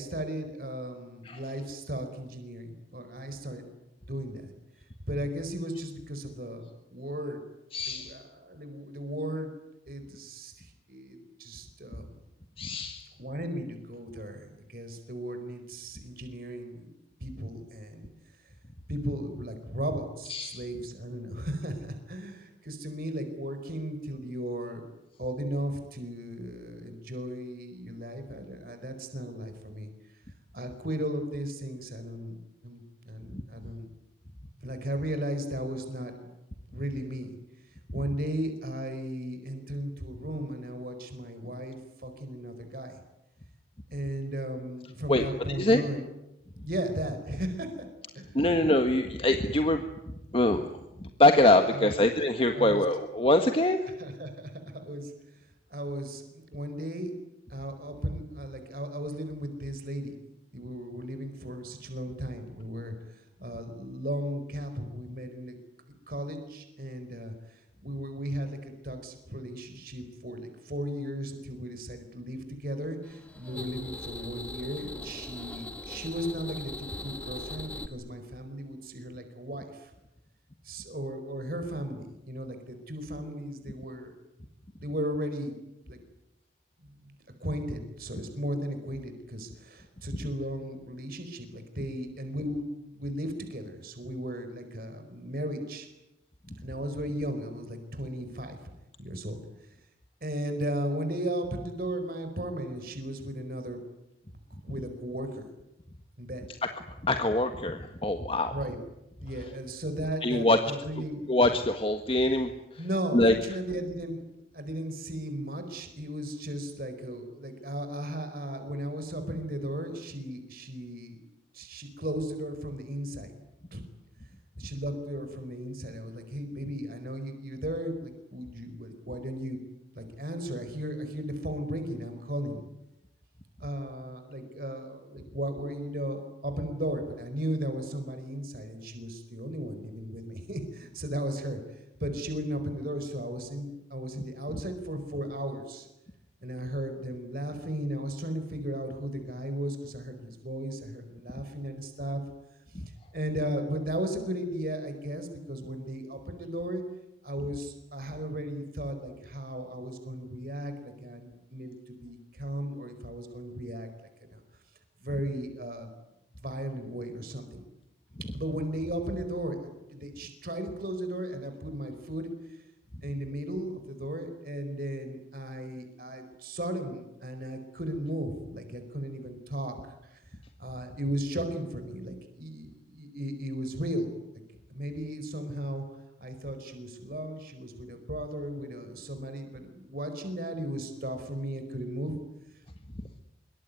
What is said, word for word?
studied um, livestock engineering, or I started doing that. But I guess it was just because of the war. The uh, the, the war. It's it just um, wanted me to go there. I guess the war needs engineering people and people like robots, slaves. I don't know. Because to me, like working till you're old enough to enjoy your life, I, don't- I, that's not a life for me. I quit all of these things. I don't, and I don't like. I realized that was not really me. One day I entered into a room and I watched my wife fucking another guy, and um, from Wait, that what did you point say? on, yeah, that. No, no, no. You, I, you were. Oh, back it up because I didn't hear I quite was well. Once again? I was I was one day uh, open uh, like I, I was living with this lady. We were, we were living for such a long time. We were a long couple. We met in the c- college, and uh, we were we had like a toxic relationship for like four years till we decided to live together. We were living for one year. She she was not like the typical girlfriend because my family would see her like a wife, s- or or her family, you know, like the two families, they were they were already like acquainted. So it's more than acquainted because such a long relationship, like they and we we lived together, so we were like a marriage. And I was very young. I was like twenty-five years old. And uh, one day I opened the door of my apartment, and she was with another, with a coworker in bed. A, co- a coworker. Oh wow. Right. Yeah. And so that You that watched you completely. watched the whole thing. No, Like fortunately, I didn't. I didn't see much. It was just like a like uh, uh, uh, when I was opening the door, she she she closed the door from the inside. She locked the door from the inside. I was like, "Hey, baby, I know you you're there. Like, would you? Like, why don't you like answer? I hear I hear the phone ringing. I'm calling. Uh, like uh, like what were you to open the door?" But I knew there was somebody inside, and she was the only one living with me, so that was her. But she wouldn't open the door, so I was in I was in the outside for four hours, and I heard them laughing. I was trying to figure out who the guy was because I heard his voice. I heard him laughing and stuff. And uh, but that was a good idea, I guess, because when they opened the door, I was I had already thought like how I was going to react, like I needed to be calm, or if I was going to react like in a very uh, violent way or something. But when they opened the door, they she tried to close the door, and I put my foot in the middle of the door, and then I I saw them, and I couldn't move, like I couldn't even talk. Uh, it was shocking for me. Like it, it, it was real. Like maybe somehow I thought she was alone. She was with a brother, with a, somebody. But watching that, it was tough for me. I couldn't move.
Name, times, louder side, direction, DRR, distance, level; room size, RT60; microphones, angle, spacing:
voice 1, 0.0-3.7 4.1-4.5 5.1-6.6 6.9-7.4 7.9-9.5 9.9-12.1 13.2-16.9 17.2-18.1 18.9-24.8 25.2-29.9 30.5-32.4 32.6-33.9 34.6-36.1 36.7-37.4 37.9-43.0 43.9-46.0 46.6-47.7 48.1-48.2 51.7-52.0 52.5-52.8 54.0-55.1 55.7-57.1 57.5-60.2 60.5-65.6 66.1-67.3 67.8-68.6 68.8-79.9 80.6-84.2 84.8-85.5 85.9-86.0 86.8-87.1 87.4-92.6 92.9-95.9 96.6-98.6 99.0-99.4 100.2-103.8 104.6-105.5 106.2-106.5 108.5-108.8 109.2-111.3 112.8-114.2 114.5-121.3 121.5-123.3 123.7-123.8 124.6-129.6 129.9-132.7 133.6-141.6 142.0-145.9 146.4-152.2 153.1-156.8 157.2-163.9 164.3-164.4 165.0-165.9 166.4-167.6 168.3-172.3 173.0-180.2 180.6-184.1 184.7-185.8 186.2-192.2, equal, 50° right, 7 dB, 4.7 m, -36 dB
voice 2, 7.7-8.2 12.6-13.1 20.3-20.6 33.3-33.4 45.1-45.3 45.6-45.8 48.3-49.8 50.3-53.8 107.0-108.5 110.2-110.6 111.3-112.6 113.1-113.3, left 1 dB, 30° left, 6 dB, 1.5 m, -24 dB
sound 1, 73.0-77.9, left 2 dB, 10° left, 1.7 m, -41 dB
25.5 x 23.5 x 9.7 m, 0.88 s
head